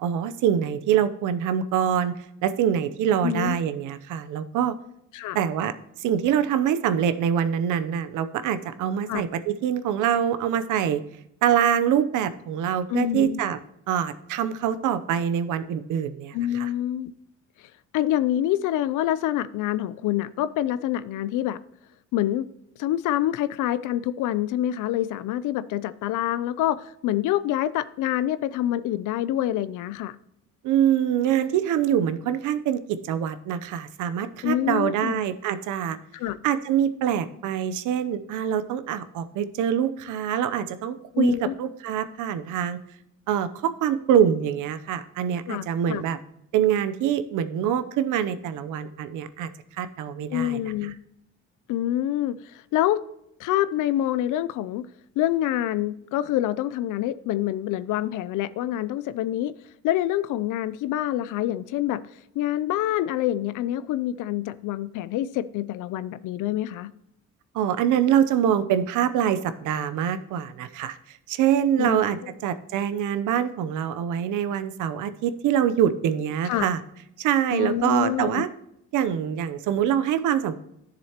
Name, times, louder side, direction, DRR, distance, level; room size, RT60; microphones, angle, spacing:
voice 1, 0.0-4.7 5.3-5.7 6.0-11.0 11.4-13.6 13.9-16.7 30.6-36.0 36.4-42.8 43.3-46.2 46.5-49.5 49.8-50.7 67.5-71.0 71.3-72.2 72.4-76.8 77.2-78.5 78.9-80.6, right 9 dB, 90° right, 12 dB, 0.7 m, -24 dB
voice 2, 3.2-3.6 5.1-5.4 9.1-9.2 12.9-13.4 16.3-17.1 17.9-21.6 22.1-22.5 22.8-30.2 34.4-35.2 36.1-36.4 41.1-41.6 45.5-46.0 50.3-51.0 51.7-53.0 53.4-54.9 55.2-59.5 59.8-62.0 62.4-66.9 71.8-72.0 76.4-76.7 77.5-78.4, left 13 dB, 90° left, 16 dB, 0.5 m, -26 dB
11.0 x 6.9 x 2.9 m, 0.77 s
cardioid pair, 90°, 30 cm